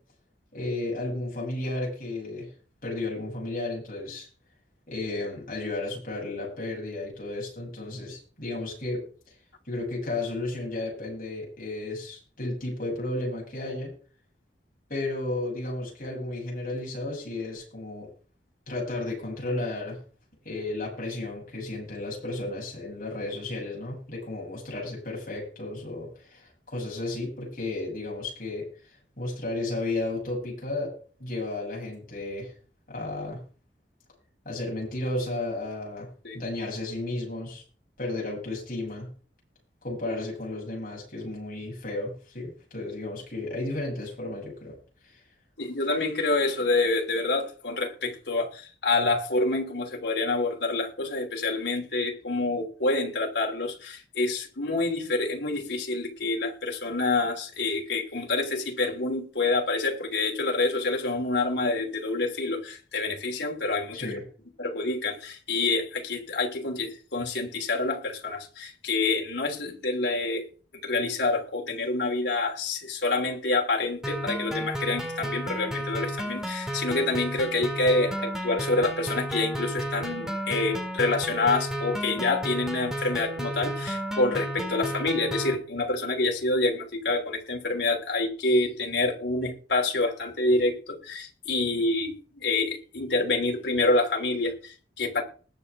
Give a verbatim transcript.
eh, algún familiar que perdió algún familiar, entonces eh, ayudar a superar la pérdida y todo esto. Entonces, digamos que yo creo que cada solución ya depende es del tipo de problema que haya, pero digamos que algo muy generalizado sí es como tratar de controlar eh, la presión que sienten las personas en las redes sociales, ¿no? De cómo mostrarse perfectos o cosas así, porque digamos que mostrar esa vida utópica lleva a la gente a, a ser mentirosa, a Sí. dañarse a sí mismos, perder autoestima, compararse con los demás, que es muy feo, ¿sí? Entonces digamos que hay diferentes formas, yo creo. Y yo también creo eso de, de verdad con respecto a, a la forma en cómo se podrían abordar las cosas, especialmente cómo pueden tratarlos. Es muy, difer- es muy difícil que las personas, eh, que como tal este ciberbullying pueda aparecer, porque de hecho las redes sociales son un arma de, de doble filo. Te benefician, pero hay muchos que Sí, perjudican. Y eh, aquí hay que conti- concientizar a las personas que no es de la, realizar o tener una vida solamente aparente para que los demás crean que están bien, pero realmente no lo están bien, sino que también creo que hay que actuar sobre las personas que ya incluso están eh, relacionadas o que ya tienen una enfermedad como tal con respecto a la familia. Es decir, una persona que ya ha sido diagnosticada con esta enfermedad hay que tener un espacio bastante directo y eh, intervenir primero la familia, que para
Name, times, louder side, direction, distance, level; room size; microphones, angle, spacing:
voice 1, 0.5-2.5 2.8-4.3 4.9-9.0 9.7-13.9 14.9-18.1 18.7-20.0 20.4-28.7 29.2-30.9 31.2-32.5 32.9-33.4 34.4-36.1 36.3-37.6 38.0-39.1 39.8-44.7 45.0-45.2 63.9-64.2, left 2 dB, 50° left, 7.5 m, -33 dB
voice 2, 45.6-64.1 64.6-70.5 70.8-95.2, left 2 dB, 75° left, 3.0 m, -27 dB
sound 1, 74.0-85.6, equal, 5° right, 2.1 m, -32 dB
20.0 x 6.9 x 3.6 m
head